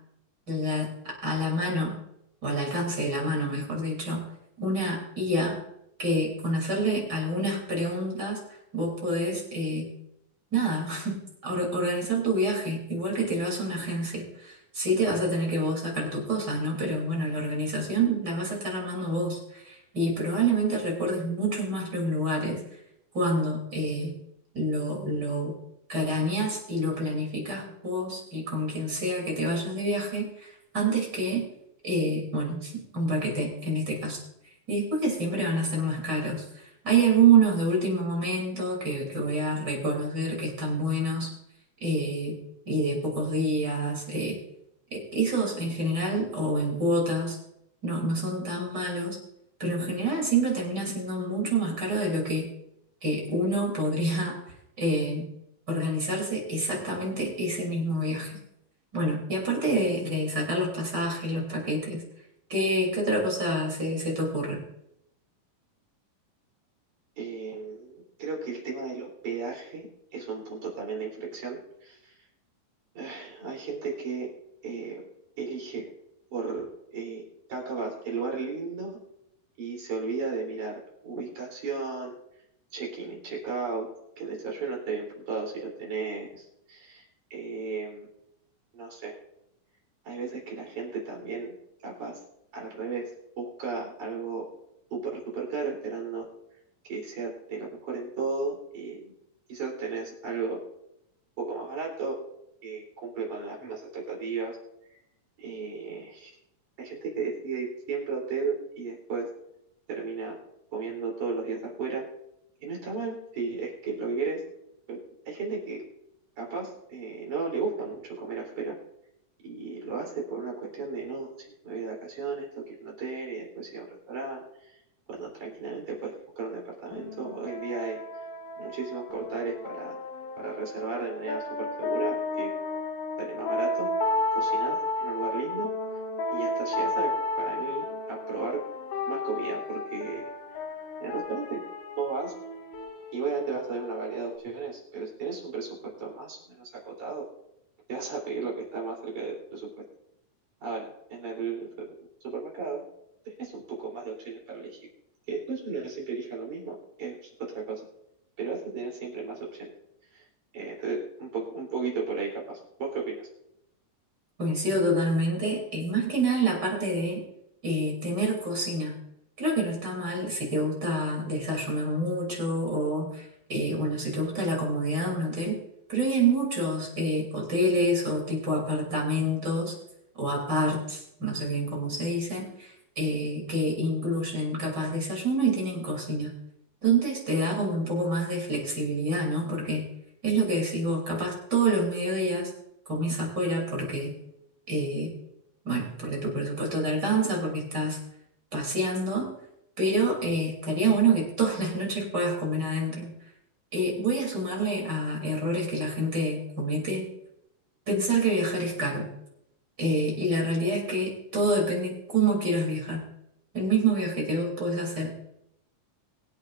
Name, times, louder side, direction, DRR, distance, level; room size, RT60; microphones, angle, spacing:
voice 1, 0.5-2.0 2.4-4.2 4.6-5.6 6.0-8.4 8.7-9.9 10.5-22.6 23.1-24.1 24.5-25.6 25.9-31.4 31.8-34.2 34.7-36.4 36.8-41.3 41.8-42.4 42.7-44.4 44.9-47.4 47.8-49.2 49.6-52.5 53.0-54.4 54.8-55.3 55.7-58.4 58.9-62.0 62.5-64.6 164.4-167.2 167.6-169.0 169.4-175.6 175.9-179.7 180.2-186.3 186.8-189.8 190.2-192.5 192.9-194.1 194.7-195.1 195.6-198.0 198.5-199.3 199.8-203.1 203.7-207.1 207.9-209.1 209.8-213.0 213.5-215.2, right 2 dB, 30° right, -1 dB, 3.4 m, -27 dB
voice 2, 67.2-67.9 68.2-72.1 72.9-74.3 74.6-75.1 75.4-75.9 76.3-77.2 77.5-79.0 79.6-82.1 82.7-83.9 84.2-88.1 88.7-89.1 90.0-91.5 91.8-92.2 92.5-93.1 93.4-94.5 94.9-96.3 96.9-99.1 99.5-100.6 101.4-102.2 102.6-104.6 105.4-106.3 106.8-109.3 109.9-110.4 110.7-112.0 112.6-114.4 114.9-115.0 115.3-115.8 116.4-118.8 119.4-121.3 121.6-124.8 125.1-128.0 128.6-130.0 130.4-132.5 133.2-133.9 134.3-135.7 136.3-138.6 139.1-140.3 141.0-141.6 141.9-142.3 143.1-147.3 147.9-149.7 150.6-152.8 153.2-154.8 155.3-157.9 158.4-159.7 160.1-160.3 160.5-163.2, right 4 dB, 70° right, -2 dB, 4.8 m, -34 dB
sound 1, 126.9-144.4, left 2 dB, 85° left, 2.7 m, -33 dB
23.5 x 8.1 x 2.5 m, 0.80 s
omnidirectional pair, 3.7 m